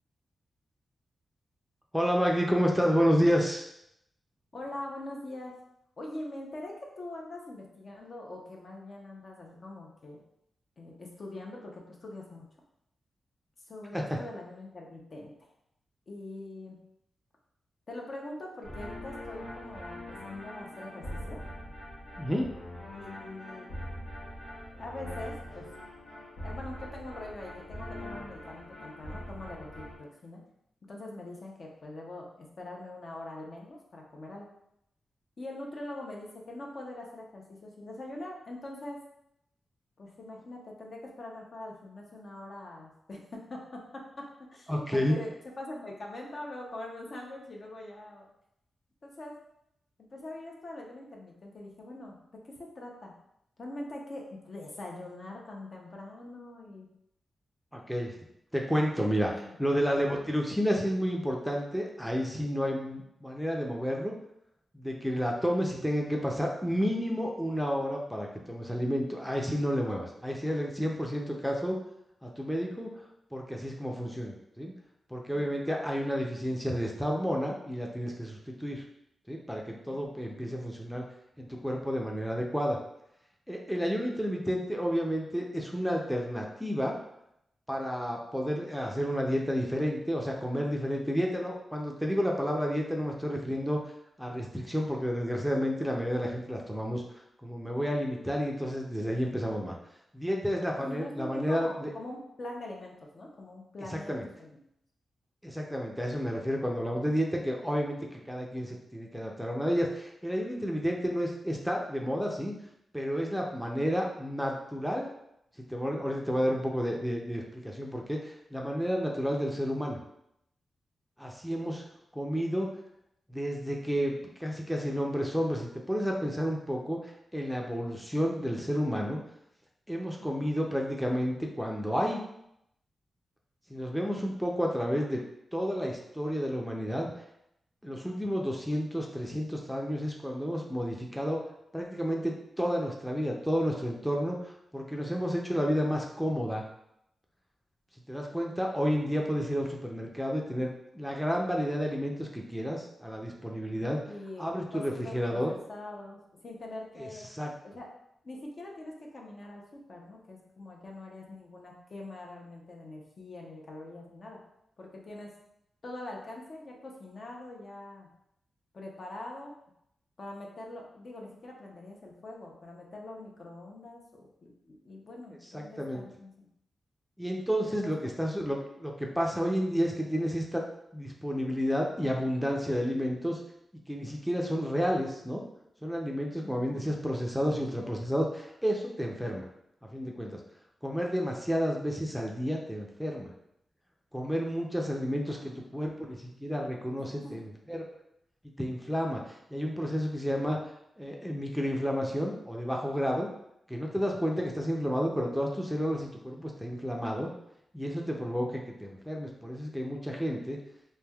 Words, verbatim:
Hola Magdi, ¿cómo estás? Buenos días. Hola, buenos días. Oye, me enteré que tú andas investigando o que más bien andas así como que eh, estudiando, porque tú estudias mucho, sobre esto del ayuno intermitente. Y te lo pregunto porque ahorita estoy como empezando a hacer ejercicio Ujú. y a veces, pues, eh, bueno, yo tengo un rollo ahí que tengo que tomar un medicamento temprano, tomo levotiroxina, entonces me dicen que pues debo esperarme una hora al menos para comer algo. Y el nutriólogo me dice que no puedo ir a hacer ejercicio sin desayunar. Entonces, pues imagínate, tendría que esperarme fuera del gimnasio una hora este, Ok. a que se pase el medicamento, luego comerme un sándwich y luego ya. Entonces, empecé a ver esto del ayuno intermitente y dije, bueno, ¿de qué se trata? ¿Realmente hay que desayunar tan temprano? Y... Ok, te cuento, mira, lo de la levotiroxina sí es muy importante, ahí sí no hay manera de moverlo, de que la tomes y tenga que pasar mínimo una hora para que tomes alimento, ahí sí no le muevas, ahí sí el cien por ciento caso a tu médico, porque así es como funciona, ¿sí? Porque obviamente hay una deficiencia de esta hormona y la tienes que sustituir, ¿sí? Para que todo empiece a funcionar en tu cuerpo de manera adecuada. Eh, El ayuno intermitente obviamente es una alternativa para poder hacer una dieta diferente, o sea, comer diferente dieta, ¿no? Cuando te digo la palabra dieta no me estoy refiriendo a restricción porque desgraciadamente la mayoría de la gente las tomamos como me voy a limitar y entonces desde ahí empezamos mal. Dieta es la, Sí, fane- más la bien manera como, de... como un plan de alimentos, ¿no? Como un plan de tus Exactamente. alimentos. Exactamente, a eso me refiero cuando hablamos de dieta, que obviamente que cada quien se tiene que adaptar a una de ellas. El ayuno intermitente no es, está de moda, sí, pero es la manera natural, si te voy- ahorita te voy a dar un poco de, de- de explicación por qué, la manera natural del ser humano. Así hemos comido desde que casi casi el hombre es hombre. Si te pones a pensar un poco en la evolución del ser humano, hemos comido prácticamente cuando hay. Si nos vemos un poco a través de toda la historia de la humanidad, los últimos doscientos, trescientos años es cuando hemos modificado prácticamente toda nuestra vida, todo nuestro entorno, porque nos hemos hecho la vida más cómoda. Si te das cuenta, hoy en día puedes ir a un supermercado y tener la gran variedad de alimentos que quieras a la disponibilidad. Y Abres tu casi cero refrigerador. procesados, sin tener que, o Exacto. sea, ni siquiera tienes que caminar al súper, ¿no? Que es como ya no harías ninguna quema realmente de energía, ni de calorías, ni nada, porque tienes todo al alcance, ya cocinado, ya preparado, para meterlo, digo, ni siquiera prenderías el fuego, para meterlo al microondas, o- y, y- y bueno, ya, ya está Exactamente. entonces. Y entonces lo que está, su- lo, lo que pasa hoy en día es que tienes esta disponibilidad y abundancia de alimentos y que ni siquiera son reales, ¿no? Son alimentos, como bien decías, procesados y ultraprocesados. Eso te enferma, a fin de cuentas. Comer demasiadas veces al día te enferma. Comer muchos alimentos que tu cuerpo ni siquiera reconoce te enferma y te inflama. Y hay un proceso que se llama eh, eh, microinflamación o de bajo grado, que no te das cuenta que estás inflamado, pero todas tus células y tu cuerpo está inflamado y eso te provoca que te enfermes. Por eso es que hay mucha gente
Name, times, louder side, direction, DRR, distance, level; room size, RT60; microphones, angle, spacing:
voice 1, 1.9-3.6 13.9-14.2 22.2-22.5 44.7-45.2 57.7-58.1 58.5-64.1 64.7-71.8 72.2-72.9 73.3-74.7 75.1-78.8 79.3-81.0 81.4-82.8 83.5-87.0 87.7-93.8 94.2-97.0 97.4-99.8 100.1-101.9 103.9-104.3 105.4-112.6 112.9-115.1 115.7-120.0 121.2-121.8 122.1-122.8 123.3-124.1 124.4-129.2 129.9-132.2 133.7-135.2 135.5-137.1 137.8-141.4 141.7-146.6 148.1-150.7 150.9-154.0 154.4-155.5 157.0-157.5 175.5-176.0 177.2-180.6 180.9-183.4 183.9-185.4 185.8-189.5 189.9-190.4 190.8-193.3 194.1-197.8 198.6-200.6 201.0-203.3 203.7-207.3 207.7-210.6, equal, ahead, -1 dB, 0.4 m, -31 dB
voice 2, 4.5-5.6 6.0-10.2 10.8-12.4 13.7-15.5 16.1-16.8 17.9-21.4 22.9-23.7 24.8-25.7 26.3-30.4 30.9-34.5 35.4-39.0 40.0-44.2 44.5-45.3 45.6-48.3 49.0-49.3 50.0-53.1 53.6-56.9 59.3-59.6 75.3-75.5 79.9-80.5 100.8-104.6 121.6-121.8 130.2-130.5 138.2-138.4 153.8-157.2 157.6-157.9 158.2-164.4 164.8-165.3 165.8-168.1 168.7-169.5 170.2-176.5 177.7-177.9 186.4-187.0 195.3-195.6 197.0-197.4, left 1 dB, 55° left, -1 dB, 0.6 m, -43 dB
sound 1, 18.6-30.0, left 1 dB, 85° left, 0.8 m, -42 dB
3.2 x 2.6 x 2.3 m, 0.78 s
cardioid pair, 75°, 0 cm